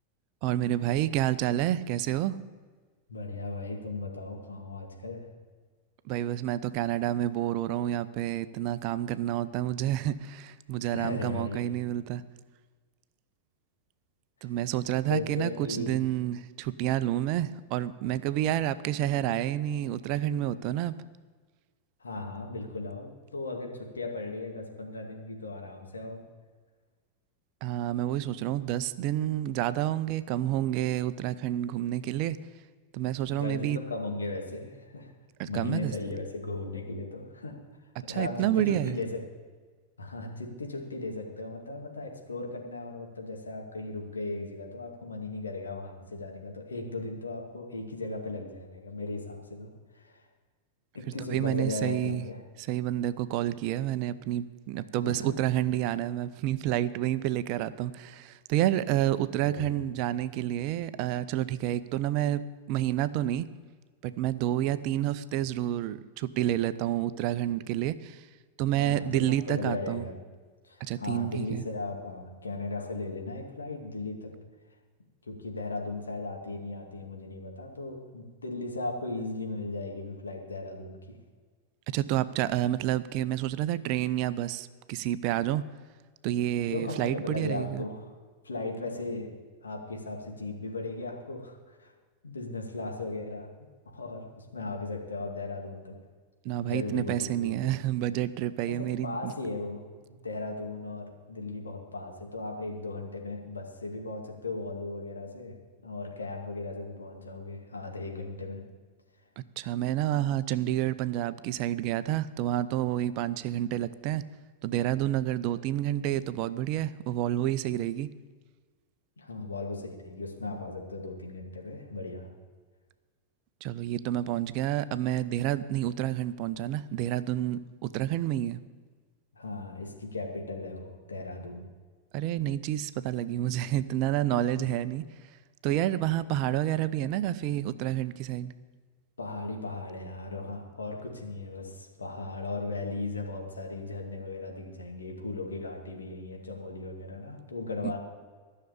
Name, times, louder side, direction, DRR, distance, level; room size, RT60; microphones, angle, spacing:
voice 1, 0.4-2.4 6.1-12.2 14.4-20.9 27.6-32.4 32.9-33.8 35.4-35.9 38.1-39.0 51.3-52.2 52.6-62.4 62.7-63.5 64.0-68.3 68.6-70.0 70.8-71.6 81.9-85.6 86.2-87.8 96.4-99.3 109.4-114.2 114.6-118.1 123.6-128.6 132.1-135.0 135.6-138.5 147.8-147.9, right 12 dB, 45° right, 14 dB, 0.6 m, -29 dB
voice 2, 3.1-5.3 10.9-11.6 14.4-14.5 15.1-15.9 22.0-26.2 33.3-35.1 35.5-37.5 38.1-39.2 40.0-50.2 50.9-52.4 55.0-55.4 59.4-59.7 68.7-70.2 70.6-74.3 75.2-81.2 86.6-88.1 88.4-89.3 89.6-91.9 92.2-93.5 93.9-96.0 96.6-97.8 98.7-108.6 119.2-122.3 129.3-131.6 139.2-148.0, left 2 dB, 75° left, 1 dB, 2.3 m, -37 dB
14.0 x 6.7 x 8.5 m, 1.5 s
figure-of-eight pair, 90°, 0 cm